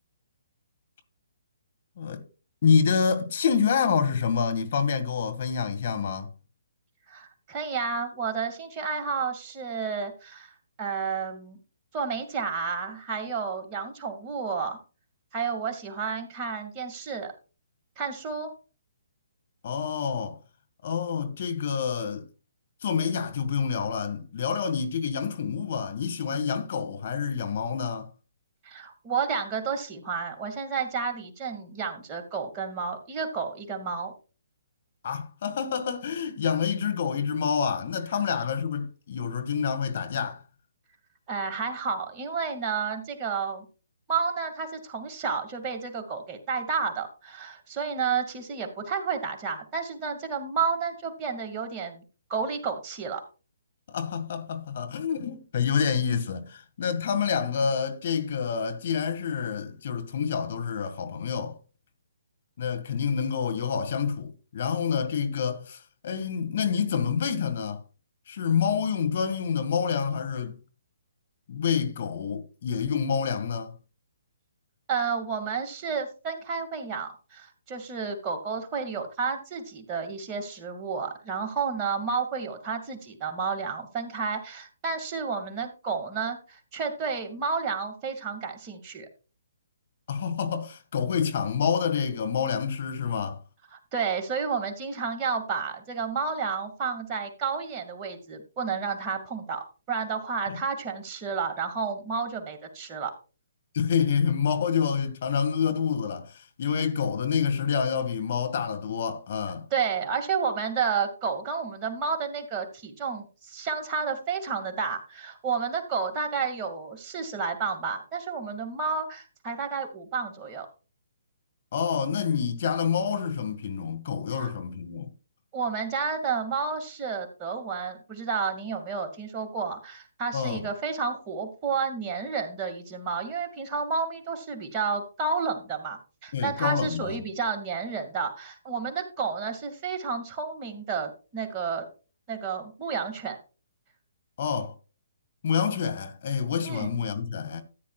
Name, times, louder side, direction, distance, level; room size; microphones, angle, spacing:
voice 1, 2.6-6.3 19.6-20.4 20.8-22.2 22.8-28.1 35.0-40.4 53.9-61.6 62.6-67.8 68.3-70.6 71.5-73.7 90.1-93.4 100.5-100.6 103.7-109.6 121.7-125.1 130.3-130.6 136.3-137.2 144.4-144.7 145.4-147.6, left 6 dB, 50° left, 1.9 m, -27 dB
voice 2, 7.1-10.5 10.8-11.6 11.9-14.8 15.3-17.3 18.0-18.5 28.6-34.1 41.3-43.7 44.1-52.0 52.3-53.2 74.9-89.1 93.7-103.1 109.7-120.7 124.4-124.5 125.5-141.8 142.3-143.4 146.6-147.0, right 5 dB, 25° right, 2.2 m, -31 dB
14.0 x 9.7 x 2.4 m
figure-of-eight pair, 135°, 0 cm